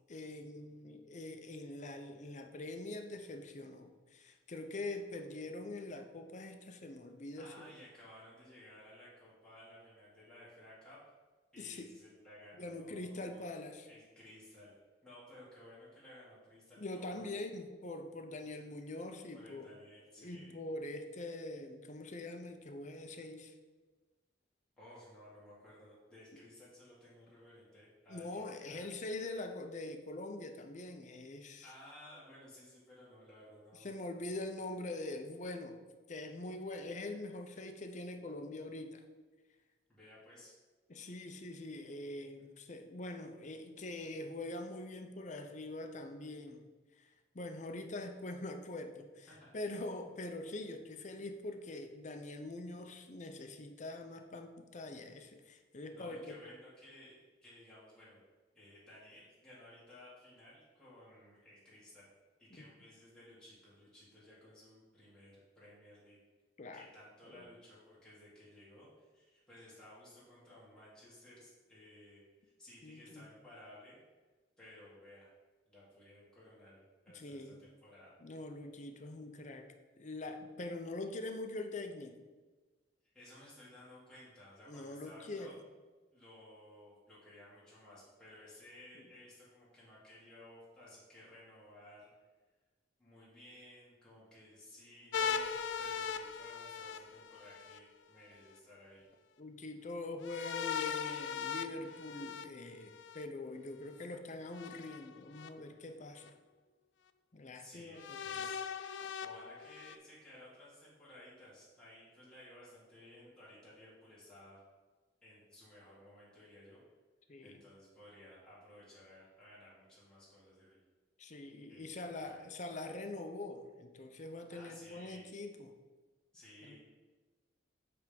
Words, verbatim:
En, en la, en la Premier decepcionó. Creo que perdieron en la Copa esta, se me olvida si... Ah, y acabaron de llegar a la Copa, a la final de la F A Cup y Sí, se la ganó Crystal ganó Palace. el Crystal. No, pero qué bueno que la ganó Crystal Yo por, también, por, por Daniel Muñoz y por el por, Daniel, y sí. por este, ¿cómo se llama? El que juega de seis. Uf, no, no me acuerdo. Del Crystal solo tengo un referente a Daniel No, es el Muñoz. seis de, la, co- de Colombia también. Es, Ah, bueno, sí, sí, pero no, la verdad se me no. olvida el nombre de él. Bueno, que es muy bueno, es el mejor seis que tiene Colombia ahorita. Vea pues. Sí, sí, sí. Eh, se- bueno, eh, que juega muy bien por arriba también. Bueno, ahorita después me acuerdo. Pero, pero sí, yo estoy feliz porque Daniel Muñoz necesita más pantalla. Ese. Él es para No, el y qué que... bueno que, que digamos, bueno, eh, Daniel ganó ahorita final con el Crystal. ¿Y qué me dices de Luchito? Luchito ya con su primer Premier League, que tanto la Claro. luchó porque desde que llegó, pues estaba justo contra un Manchester eh, City que estaba imparable, pero vea, la pudieron coronar hasta esta Sí, temporada. no, Luchito es un crack. La, pero no lo quiere mucho el técnico. Eso me estoy dando cuenta, o sea, cuando No lo estaba top quiere. lo, lo quería mucho más, pero ese he visto como que no ha querido así que renovar muy bien, como que sí, todo, pero Lucho ha demostrado esta temporada que merece estar ahí. Luchito juega muy bien en Liverpool, eh, pero yo creo que lo están aburriendo. Vamos a ver qué pasa. Lástima Sí, porque pues ojalá que se quedara otras temporaditas. Ahí pues le ha ido bastante bien. Ahorita Liverpool está en su mejor momento, diría yo. sí, Entonces podría aprovechar a, a ganar muchas más cosas el, sí. Y el Salah, Premier. Salah renovó, entonces va a Ah, tener buen sí, equipo. sí.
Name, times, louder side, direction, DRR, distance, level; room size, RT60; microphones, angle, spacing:
voice 1, 0.1-7.7 11.6-11.9 12.6-13.9 16.8-19.7 20.2-23.5 28.1-31.7 33.8-35.8 36.1-39.0 40.9-46.6 47.0-47.1 47.3-49.3 49.5-56.3 62.5-62.6 66.6-66.9 67.2-67.4 72.8-73.3 77.1-77.6 78.2-82.2 84.7-85.6 99.4-106.3 107.3-108.5 117.3-117.6 121.2-125.7 126.6-126.8, left 2 dB, 40° left, 6 dB, 0.7 m, -44 dB
voice 2, 7.4-11.0 11.5-13.4 13.9-17.3 19.3-20.6 24.8-28.9 31.6-33.9 39.9-40.5 49.3-49.5 55.9-58.2 58.5-62.1 62.4-66.2 66.7-74.0 74.6-75.3 75.7-78.1 83.1-85.5 86.1-92.1 93.0-99.0 107.6-108.6 109.2-114.6 115.2-116.8 117.4-120.8 121.7-122.5 124.5-125.3 126.3-126.8, left 1 dB, 5° left, -10 dB, 2.0 m, -57 dB
sound 1, 95.1-97.8 100.2-103.2 104.5-105.5 106.2-106.3 108.0-110.0, left 7 dB, 90° left, 0.4 m, -39 dB
7.9 x 3.5 x 5.2 m, 1.3 s
head